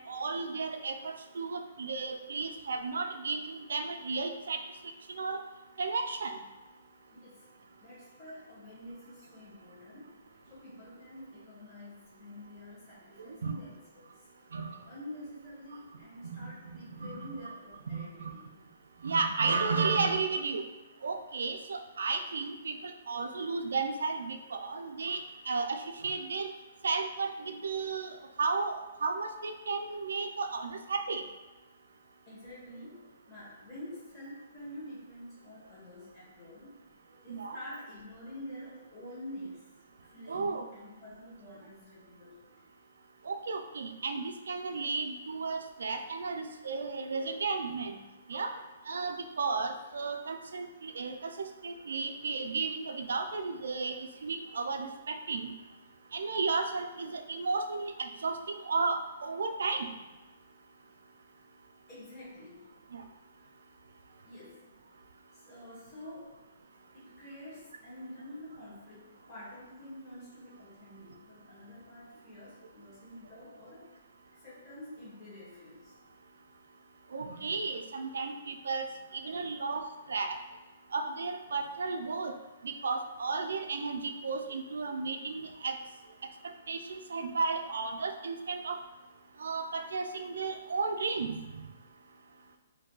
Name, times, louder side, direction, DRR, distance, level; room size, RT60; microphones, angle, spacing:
voice 1, 0.1-4.6 5.1-5.4 5.8-6.4 13.4-13.5 14.5-14.8 16.2-16.4 16.9-17.6 17.9-18.3 19.0-20.6 21.0-25.2 25.5-26.5 26.8-31.2 37.3-37.6 40.3-40.6 43.3-48.0 48.3-48.6 48.9-51.3 51.6-55.5 56.1-59.9 62.9-63.0 77.1-78.9 79.1-80.4 80.9-82.4 82.6-85.8 86.7-88.8 89.4-91.6, right 4 dB, 85° right, 6 dB, 0.3 m, -33 dB
voice 2, 7.8-14.1 14.9-18.4 32.2-36.7 37.0-39.6 40.0-42.4 61.9-62.7 63.4-63.5 64.2-64.6 65.3-66.3 66.9-73.9 74.3-75.9 79.3-79.5, left 1 dB, 20° left, -9 dB, 1.3 m, -48 dB
2.6 x 2.3 x 3.7 m, 1.2 s
hypercardioid pair, 155°, 0 cm